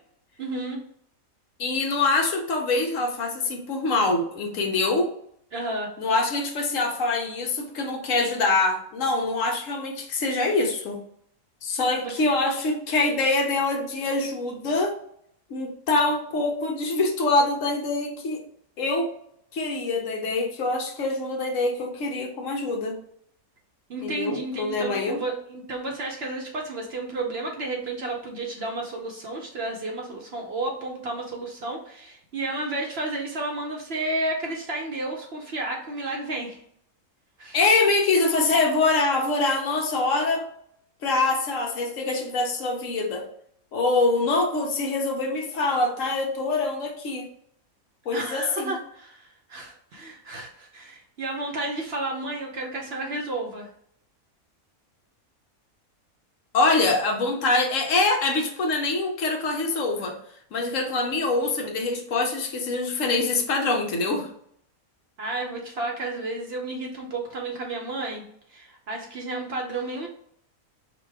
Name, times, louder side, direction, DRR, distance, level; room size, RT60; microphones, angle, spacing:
voice 1, 0.4-0.8 5.5-5.9 12.0-12.1 23.9-36.6 37.4-37.6 48.1-53.7 65.2-68.2 68.5-70.1, right 2 dB, 55° right, 0 dB, 0.8 m, -32 dB
voice 2, 1.6-5.1 6.0-11.0 11.6-15.0 15.5-18.4 18.8-19.1 19.5-23.0 24.0-25.2 37.5-40.5 41.0-43.2 43.7-47.3 48.1-48.8 56.5-60.2 60.5-64.3, left 3 dB, 65° left, 2 dB, 1.0 m, -24 dB
4.9 x 2.2 x 3.3 m, 0.68 s
omnidirectional pair, 1.5 m